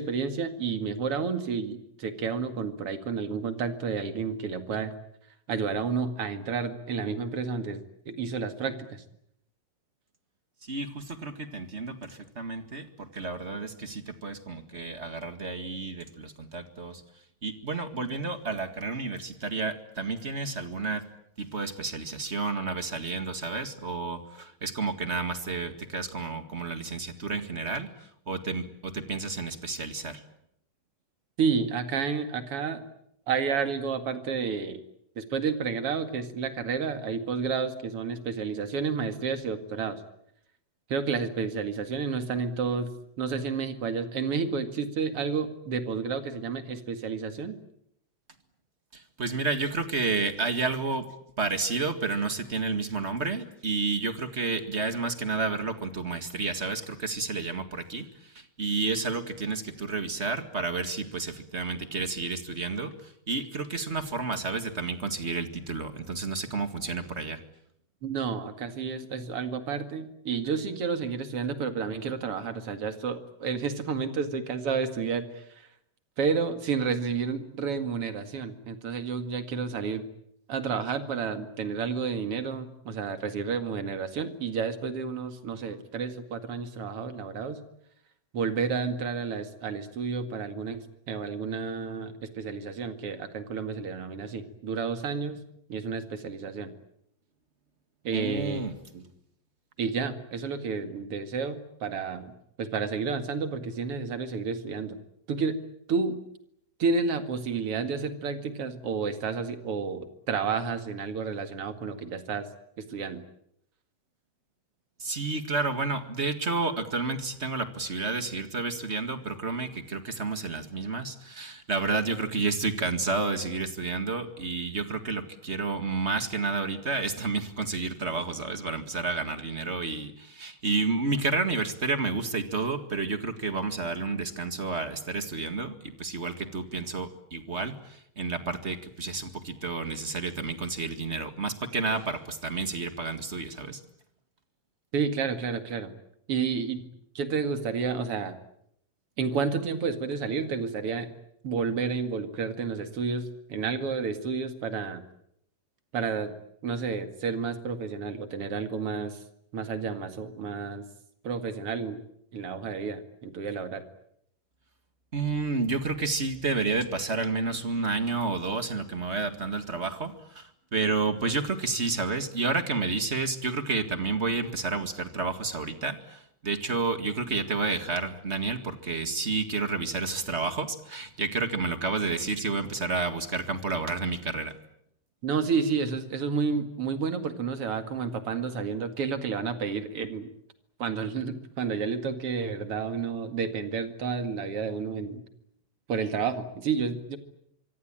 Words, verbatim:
experiencia y mejor aún si se queda uno con, por ahí con algún contacto de alguien que le pueda ayudar a uno a entrar en la misma empresa donde hizo las prácticas. Sí, justo creo que te entiendo perfectamente, porque la verdad es que sí te puedes como que agarrar de ahí, de los contactos. Y bueno, volviendo a la carrera universitaria, ¿también tienes algún tipo de especialización una vez saliendo, sabes? ¿O es como que nada más te, te quedas como, como la licenciatura en general? ¿O te, o te piensas en especializar? Sí, acá, en- acá hay algo aparte de, después del pregrado, que es la carrera, hay posgrados que son especializaciones, maestrías y doctorados. Creo que las especializaciones no están en todos, no sé si en México haya, en México existe algo de posgrado que se llama especialización. Pues mira, yo creo que hay algo parecido, pero no se tiene el mismo nombre y yo creo que ya es más que nada verlo con tu maestría, ¿sabes? Creo que así se le llama por aquí y es algo que tienes que tú revisar para ver si pues efectivamente quieres seguir estudiando y creo que es una forma, ¿sabes? De también conseguir el título, entonces no sé cómo funciona por allá. No, acá sí es, es algo aparte. Y yo sí quiero seguir estudiando, pero también quiero trabajar. O sea, ya esto, en este momento estoy cansado de estudiar, pero sin recibir remuneración. Entonces yo ya quiero salir a trabajar para tener algo de dinero, o sea, recibir remuneración y ya después de unos, no sé, tres o cuatro años trabajados, laborados, volver a entrar a la es- al estudio para alguna, ex- eh, alguna especialización, que acá en Colombia se le denomina así. Dura dos años y es una especialización. Eh, Mm. y ya, eso es lo que deseo para, pues para seguir avanzando, porque sí es necesario seguir estudiando. ¿Tú quieres, tú tienes la posibilidad de hacer prácticas o estás así, o trabajas en algo relacionado con lo que ya estás estudiando? Sí, claro, bueno, de hecho actualmente sí tengo la posibilidad de seguir todavía estudiando, pero créeme que creo que estamos en las mismas. La verdad yo creo que ya estoy cansado de seguir estudiando y yo creo que lo que quiero más que nada ahorita es también conseguir trabajo, ¿sabes? Para empezar a ganar dinero y, y mi carrera universitaria me gusta y todo, pero yo creo que vamos a darle un descanso a estar estudiando y pues igual que tú pienso igual en la parte de que pues ya es un poquito necesario también conseguir dinero, más para que nada para pues también seguir pagando estudios, ¿sabes? Sí, claro, claro, claro. ¿Y, y qué te gustaría, o sea, en cuánto tiempo después de salir te gustaría volver a involucrarte en los estudios, en algo de estudios para, para, no sé, ser más profesional o tener algo más, más allá, más, o- más profesional en, en la hoja de vida, en tu vida laboral? Mm, yo creo que sí debería de pasar al menos un año o dos en lo que me voy adaptando al trabajo, pero pues yo creo que sí, ¿sabes? Y ahora que me dices, yo creo que también voy a empezar a buscar trabajos ahorita. De hecho, yo creo que ya te voy a dejar, Daniel, porque sí quiero revisar esos trabajos. Ya quiero que me lo acabas de decir, sí voy a empezar a buscar campo laboral de mi carrera. No, sí, sí, eso es, eso es muy, muy bueno porque uno se va como empapando sabiendo qué es lo que le van a pedir en- cuando, cuando ya le toque, ¿verdad? A uno depender toda la vida de uno en- por el trabajo. Sí, yo, yo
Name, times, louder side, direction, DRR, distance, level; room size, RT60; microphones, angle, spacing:
voice 1, 0.0-4.9 5.5-9.0 31.4-32.9 33.3-34.8 35.2-40.0 40.9-42.9 43.2-47.5 68.0-75.7 76.2-80.0 80.5-87.6 88.3-95.4 95.7-96.7 98.0-98.7 98.9-99.0 99.8-102.3 102.6-105.0 105.3-105.6 105.9-106.2 106.8-112.5 112.8-113.2 144.9-145.9 146.3-146.9 147.1-148.4 149.2-151.1 151.4-155.0 155.9-156.4 156.6-159.2 159.5-160.8 161.2-162.0 162.3-163.8 185.2-190.3 190.8-195.2 195.9-197.2, right 5 dB, 45° right, 9 dB, 2.7 m, -30 dB
voice 2, 10.6-17.0 17.4-21.0 21.4-30.2 48.9-51.1 51.4-67.4 98.1-98.7 115.0-143.8 165.1-184.5, right 4 dB, 30° right, 9 dB, 1.3 m, -30 dB
25.0 x 25.0 x 8.9 m, 0.75 s
omnidirectional pair, 3.9 m